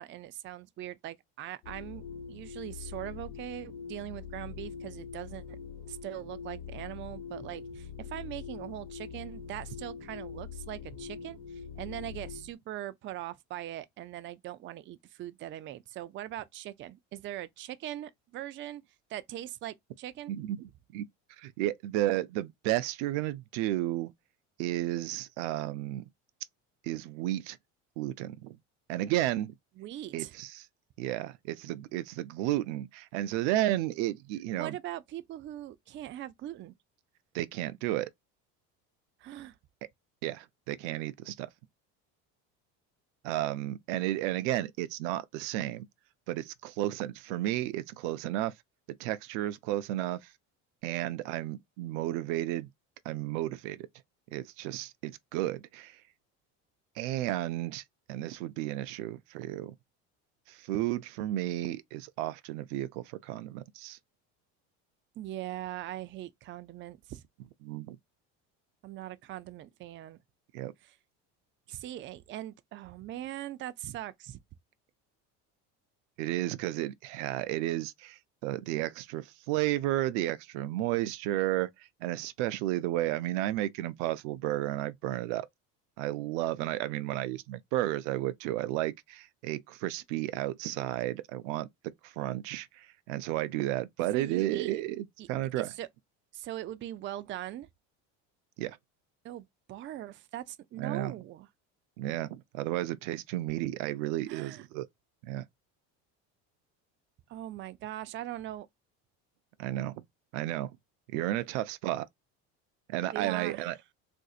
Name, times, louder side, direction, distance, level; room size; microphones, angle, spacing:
voice 1, 0.0-5.4 5.9-18.8 19.1-20.3 29.8-30.3 34.6-36.7 39.2-39.5 65.2-67.2 68.8-70.2 70.8-71.0 71.7-74.4 94.1-94.8 95.2-95.3 95.6-95.9 96.3-97.7 99.2-101.5 104.3-104.7 107.3-108.7 113.1-113.8, right 13 dB, 35° right, 0.4 m, -41 dB
sound 1, 1.6-12.5, left 6 dB, 80° left, 1.0 m, -43 dB
voice 2, 20.3-21.0 21.4-24.1 24.6-26.0 26.8-27.6 28.0-28.6 28.9-29.5 30.1-30.7 31.0-34.8 37.3-38.1 40.2-41.5 43.2-45.9 46.3-48.5 49.0-50.3 50.8-52.7 53.1-53.9 54.3-56.0 57.0-57.8 58.1-59.7 60.5-64.0 67.6-68.0 70.5-70.7 76.2-81.7 82.0-85.5 86.0-91.7 92.0-95.7 98.6-98.8 100.8-101.1 102.0-104.9 105.3-105.4 109.6-110.0 110.3-110.7 111.1-112.1 112.9-113.7, right 15 dB, 85° right, 0.5 m, -32 dB
3.7 x 2.6 x 2.4 m
supercardioid pair, 110°, 36 cm